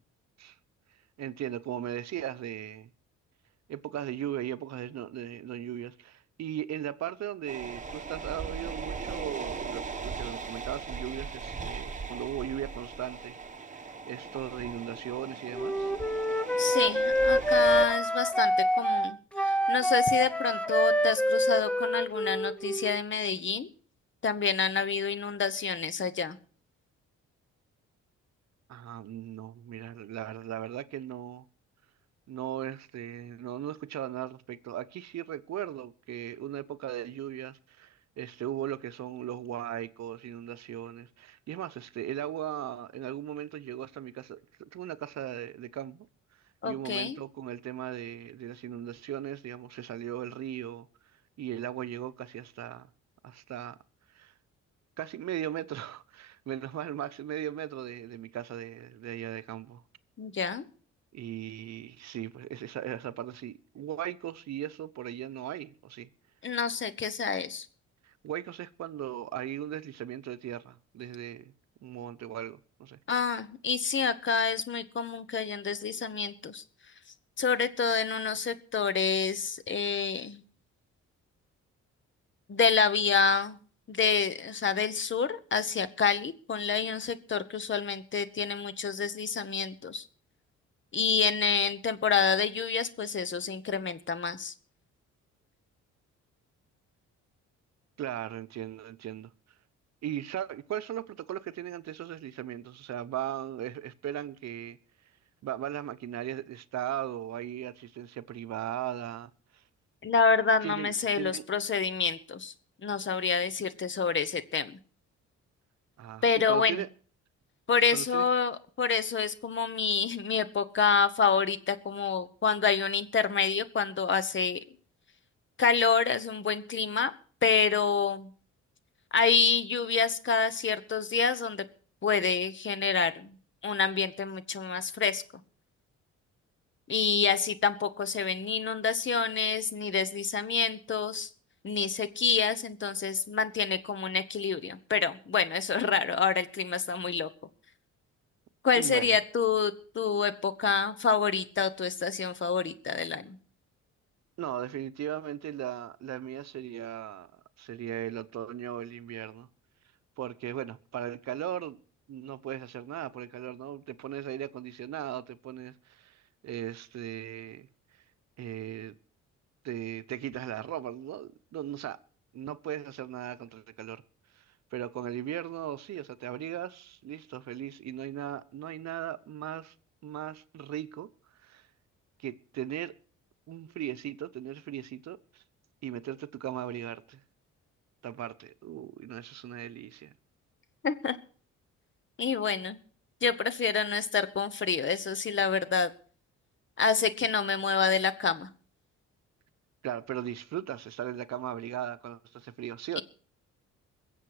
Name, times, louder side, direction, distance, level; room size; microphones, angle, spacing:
voice 1, 1.2-2.9 3.7-15.9 28.7-31.5 32.3-46.1 46.6-50.9 51.4-52.9 53.2-53.8 54.1-54.3 55.0-59.8 61.1-66.1 68.0-71.5 71.8-73.0 98.0-99.3 100.0-104.8 105.4-109.3 110.6-111.5 116.0-116.9 117.9-118.2 148.7-149.1 154.4-157.3 157.6-159.5 160.2-161.8 162.1-167.7 168.4-168.9 169.6-172.0 172.3-174.0 174.4-174.5 174.7-179.7 180.0-181.1 181.4-181.6 182.2-183.0 183.5-185.4 185.8-187.2 188.0-190.1 199.8-203.0, right 11 dB, 60° right, 0.8 m, -38 dB
sound 1, 7.5-17.9, right 5 dB, 25° right, 1.4 m, -39 dB
Wind instrument woodwind instrument, 15.5-23.0, equal, 5° left, 0.7 m, -26 dB
voice 2, 16.6-23.7 24.2-26.4 46.6-47.2 60.2-60.6 66.4-67.7 73.1-76.6 77.4-80.4 82.5-83.6 83.9-90.0 90.9-94.5 110.0-112.5 112.8-114.8 116.2-116.8 117.7-124.6 125.6-127.1 127.4-128.3 129.1-131.6 132.0-133.3 133.6-135.2 136.9-141.3 141.6-147.3 148.6-153.4 190.8-191.2 192.2-192.8 193.2-195.9 196.8-198.5 203.0-203.1, left 6 dB, 40° left, 1.2 m, -28 dB
22.0 x 7.8 x 4.8 m
cardioid pair, 90°, 30 cm